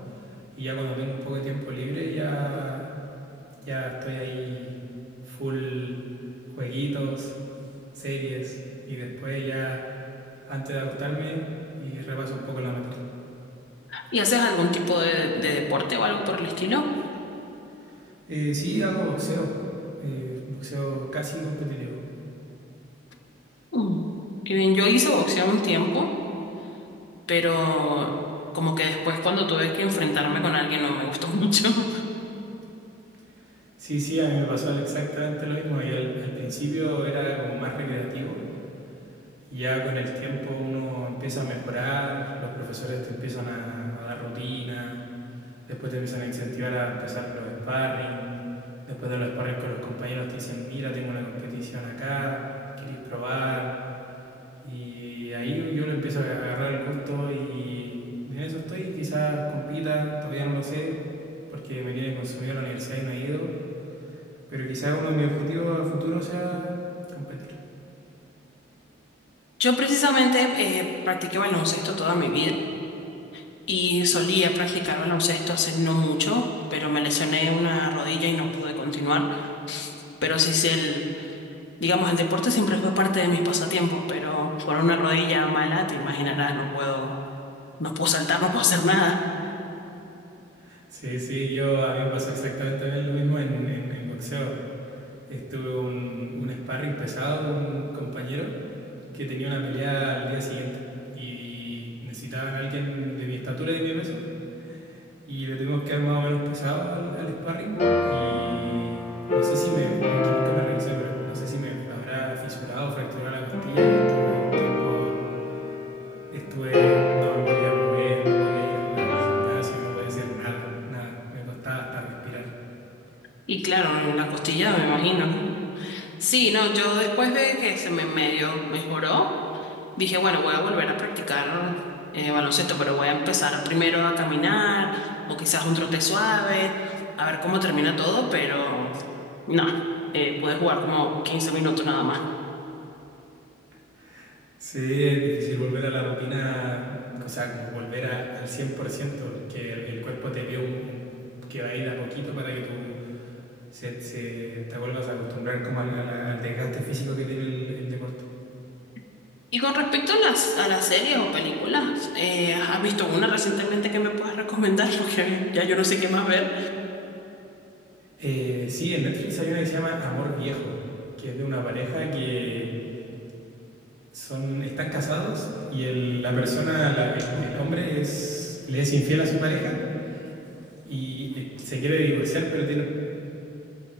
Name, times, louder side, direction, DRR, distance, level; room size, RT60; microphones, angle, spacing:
voice 1, 0.6-2.9 3.6-4.7 5.2-6.0 6.5-7.4 7.9-9.8 10.5-11.4 11.8-13.0 17.9-19.5 20.0-22.0 33.8-38.5 39.5-45.0 45.7-48.3 48.9-52.4 52.8-53.7 54.6-61.0 61.5-63.5 64.5-66.8 67.1-67.5 90.6-94.6 95.3-98.6 99.1-100.8 101.1-104.3 104.5-115.2 116.3-122.5 144.0-147.0 147.2-151.0 151.5-153.3 153.7-158.1 168.2-170.8 171.2-173.0 174.1-180.5 180.9-182.8, right 1 dB, 70° right, -3 dB, 2.6 m, -29 dB
voice 2, 13.9-16.9 23.7-24.0 24.5-26.1 27.3-28.1 28.5-32.0 69.6-72.5 73.3-73.4 73.7-79.9 80.2-81.4 81.8-87.2 87.8-89.2 123.5-125.4 125.8-129.3 129.5-131.7 132.1-138.9 139.5-139.8 140.1-142.2 159.5-166.7, left 2 dB, 70° left, 2 dB, 1.3 m, -23 dB
sound 1, 107.8-112.4 113.5-120.7, left 2 dB, 40° left, 1.5 m, -25 dB
22.0 x 7.6 x 4.1 m, 2.9 s
head